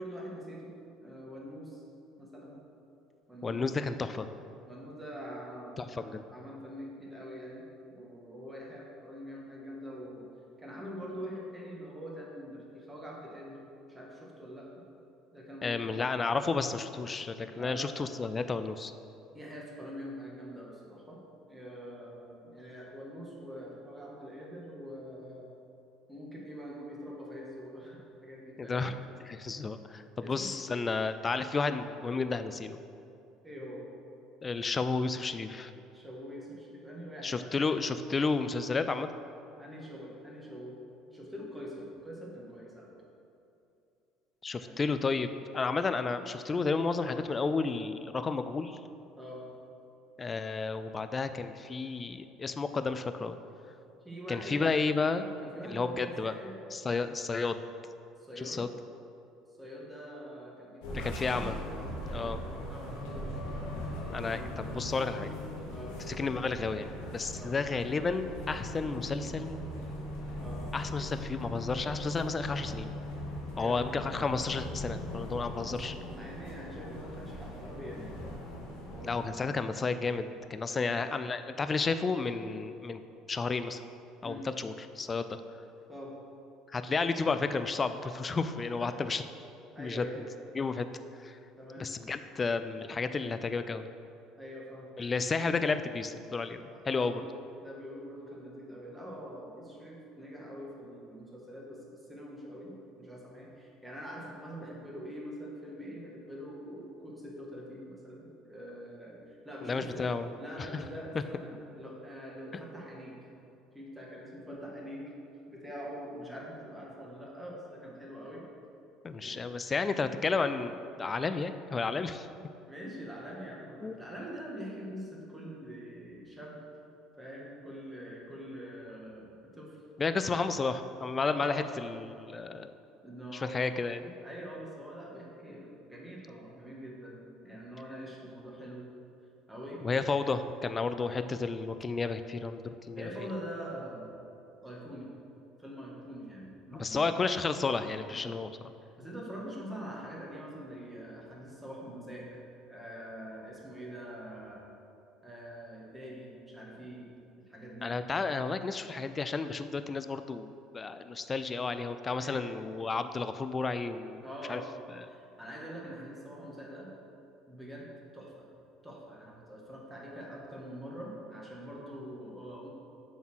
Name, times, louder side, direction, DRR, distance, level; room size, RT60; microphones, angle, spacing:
voice 1, 0.0-1.8 2.2-2.6 3.3-3.9 4.6-10.2 10.6-13.6 13.9-14.8 15.3-16.0 17.5-17.9 19.3-21.2 21.5-25.4 26.1-28.9 30.2-30.5 33.4-33.8 35.9-37.6 39.6-40.8 41.1-43.0 44.6-44.8 49.2-49.4 54.0-54.6 55.4-56.6 58.2-58.7 59.6-61.6 62.0-63.4 65.7-66.0 67.3-67.6 70.4-70.6 73.5-73.8 75.6-75.8 76.1-78.1 78.8-79.4 80.7-80.9 84.2-84.5 85.9-86.1 88.8-88.9 89.7-90.2 91.6-91.9 94.4-95.0 96.7-97.2 97.6-110.1 110.4-113.3 113.7-115.0 115.5-118.4 119.2-119.4 122.7-126.6 127.2-129.8 130.2-130.4 131.2-131.6 133.0-133.7 134.2-138.9 139.5-140.0 143.0-144.1 144.6-145.1 145.6-147.1 148.1-148.3 149.0-152.4 152.7-154.6 155.2-157.1 157.5-158.0 162.1-162.4 164.2-164.7 165.0-166.9 167.5-168.5 168.8-172.7, equal, 10° right, -4 dB, 1.8 m, -44 dB
voice 2, 3.4-4.3 5.8-6.2 15.6-18.9 28.6-29.0 29.3-32.8 34.4-35.7 37.2-39.1 44.4-45.3 45.5-48.8 50.2-53.4 54.3-55.3 55.7-56.3 56.7-57.6 58.4-58.7 60.9-61.5 62.1-62.4 64.1-65.3 66.1-69.6 70.7-72.9 73.6-75.9 79.0-83.0 83.3-83.8 84.2-85.4 86.7-89.2 89.8-90.0 90.5-90.9 91.2-91.4 91.8-93.9 95.0-97.2 109.6-110.3 110.6-110.7 119.0-122.3 123.8-123.9 130.0-132.7 133.3-134.2 139.8-143.1 146.7-148.5 157.8-164.2 164.5-164.6, left 4 dB, 25° left, 10 dB, 0.4 m, -32 dB
sound 1, 60.8-79.2, equal, 85° left, 1.6 m, -40 dB
7.0 x 4.2 x 6.2 m, 2.7 s
supercardioid pair, 100°, 0 cm